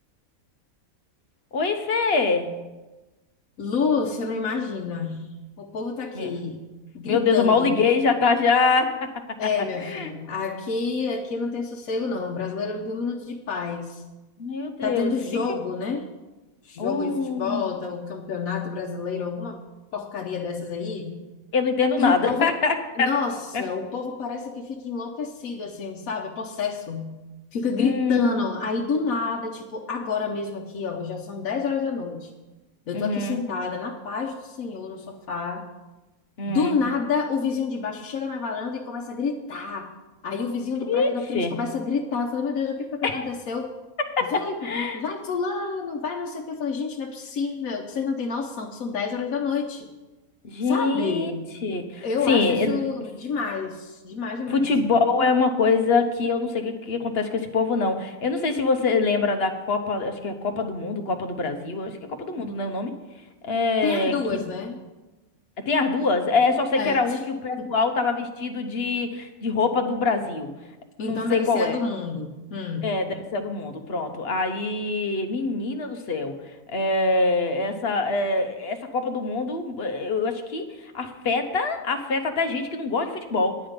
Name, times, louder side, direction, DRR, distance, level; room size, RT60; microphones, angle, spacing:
voice 1, 1.5-2.5 6.1-6.4 7.1-9.1 9.8-10.1 14.4-15.1 16.8-17.7 21.5-23.1 23.5-23.6 27.7-28.4 32.9-33.4 36.4-36.8 40.9-41.5 43.0-43.3 44.2-45.0 50.4-51.3 51.6-52.8 54.5-62.9 63.4-64.1 65.6-70.5 71.0-71.8 72.8-76.4 76.7-83.6, left 4 dB, 50° left, 6 dB, 1.1 m, -24 dB
voice 2, 3.6-6.7 6.9-7.8 9.4-14.0 14.8-16.0 16.6-19.6 19.9-21.2 22.0-22.5 23.0-27.2 27.5-32.3 32.9-35.7 36.5-39.9 40.2-43.7 44.3-49.9 50.6-51.5 52.0-54.7 62.4-62.5 63.8-64.8 66.8-67.2 67.6-67.7 71.0-73.0, left 5 dB, 75° left, 1 dB, 1.2 m, -29 dB
9.8 x 9.5 x 5.1 m, 1.1 s
omnidirectional pair, 1.4 m